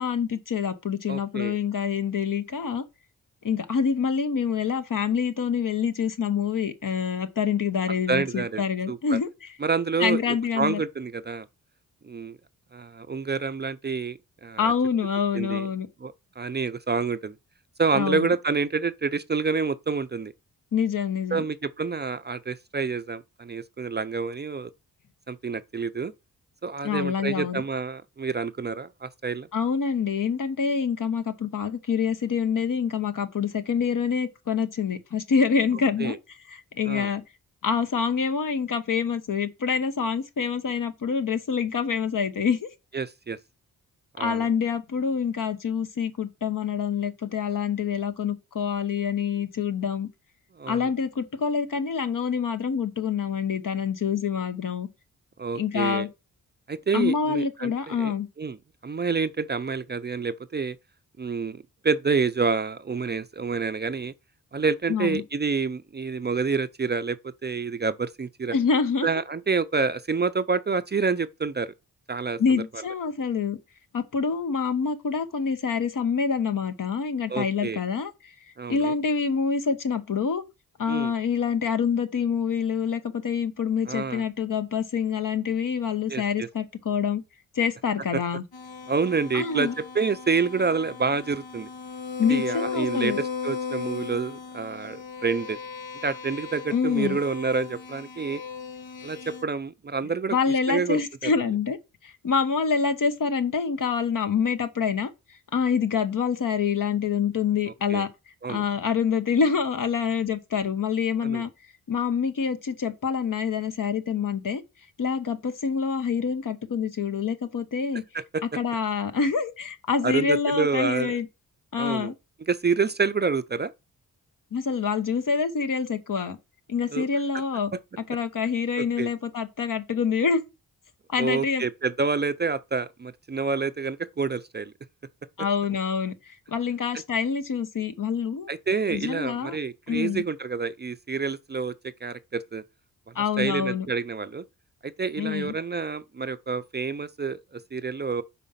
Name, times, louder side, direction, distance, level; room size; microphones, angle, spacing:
voice 1, 0.0-2.8 3.4-9.3 10.0-10.8 14.6-15.9 17.9-18.3 20.7-21.5 26.8-27.6 29.5-36.2 36.5-37.2 37.6-42.7 44.2-50.1 50.7-54.9 55.5-56.1 56.9-58.3 64.9-65.2 68.5-69.1 72.4-73.6 73.9-78.1 78.7-80.4 80.8-87.2 87.5-88.4 89.3-89.7 92.2-93.2 96.7-97.2 100.3-101.8 102.0-105.1 105.5-108.1 108.5-111.5 111.9-114.6 115.0-118.0 118.5-121.3 121.7-122.1 124.5-126.4 126.7-127.7 128.1-130.4 131.1-131.6 135.4-138.5 138.9-139.6 139.9-140.2 143.1-143.9 145.2-145.5, left 6 dB, 60° left, 0.9 m, -26 dB
voice 2, 1.1-1.6 8.1-9.2 9.6-10.2 10.5-11.5 12.0-12.4 12.7-14.7 15.3-15.7 16.0-17.3 17.8-20.3 21.3-24.7 25.3-26.1 26.6-29.5 36.0-36.2 36.9-37.1 42.9-43.4 44.1-44.5 50.6-50.8 55.4-56.1 56.7-58.1 58.4-58.6 58.8-60.8 61.2-64.1 64.5-68.5 69.0-71.7 72.1-72.8 77.3-77.8 78.6-78.9 80.9-81.1 83.9-84.2 86.1-86.5 88.1-88.2 88.9-91.7 92.3-95.6 96.0-98.4 99.0-100.4 100.7-101.3 107.9-108.1 108.4-108.6 111.2-111.4 118.1-118.4 120.0-121.2 121.8-122.1 122.5-123.7 126.9-127.1 127.7-127.8 129.0-129.1 131.2-134.7 138.5-142.6 143.4-144.4 144.8-148.2, right 4 dB, 30° right, 0.5 m, -28 dB
sound 1, 88.5-99.4, left 5 dB, 80° left, 1.1 m, -37 dB
5.1 x 3.8 x 5.6 m
cardioid pair, 50°, 37 cm